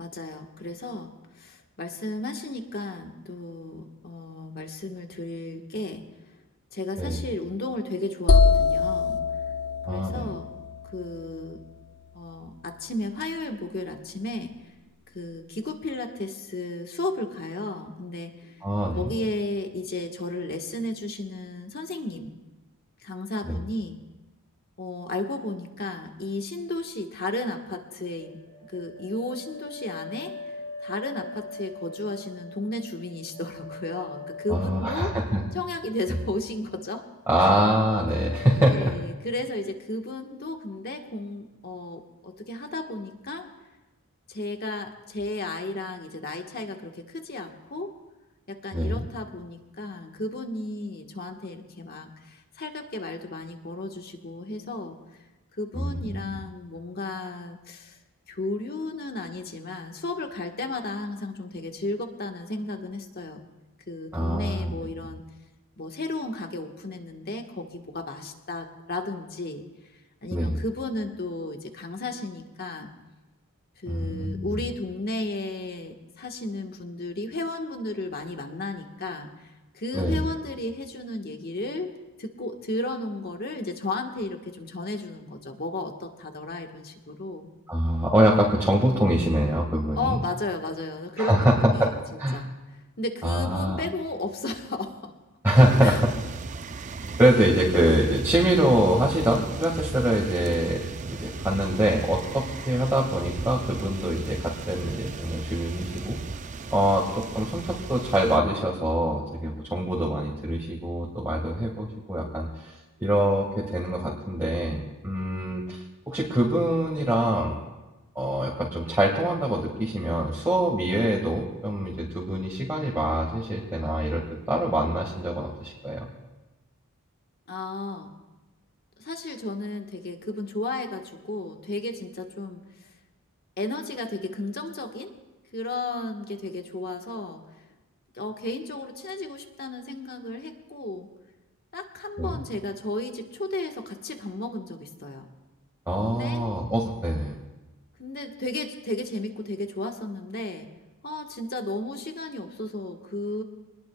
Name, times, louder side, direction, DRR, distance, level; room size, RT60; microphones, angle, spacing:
voice 1, 0.0-6.4 6.7-9.2 9.9-10.5 10.9-11.6 12.1-14.5 15.1-18.6 18.9-22.3 23.0-24.0 24.8-28.4 28.7-30.3 30.8-35.1 35.5-37.0 37.4-37.5 38.7-43.5 44.3-47.9 48.5-55.0 55.6-58.0 58.3-63.4 63.9-65.2 65.8-69.6 70.2-72.9 73.8-81.9 82.2-87.5 89.9-92.5 93.0-95.1 95.8-96.0 96.9-97.1 127.5-128.1 129.0-132.9 133.6-135.1 135.5-137.4 138.1-141.1 141.7-145.3 146.0-146.4 148.0-150.7 151.0-153.4, left 2 dB, 45° left, 4 dB, 1.4 m, -34 dB
sound 1, 8.3-12.1, left 4 dB, 80° left, 0.8 m, -24 dB
voice 2, 9.8-10.3 18.6-19.1 23.5-23.6 34.5-35.4 37.3-38.9 48.7-49.0 55.7-56.4 64.1-64.7 70.3-70.5 73.9-74.5 79.9-80.2 87.7-90.2 91.2-92.4 93.2-93.8 95.4-96.1 97.2-100.8 101.1-106.2 106.7-112.7 113.0-117.5 118.1-124.2 124.5-126.1 142.2-142.3 145.9-147.4, right 1 dB, 10° right, -4 dB, 1.7 m, -24 dB
sound 2, 28.2-36.3 36.6-37.2 37.5-39.3, left 3 dB, 20° left, 1.4 m, -41 dB
sound 3, 95.5-108.4, right 3 dB, 35° right, 0.5 m, -36 dB
25.0 x 20.0 x 2.3 m, 1.1 s
head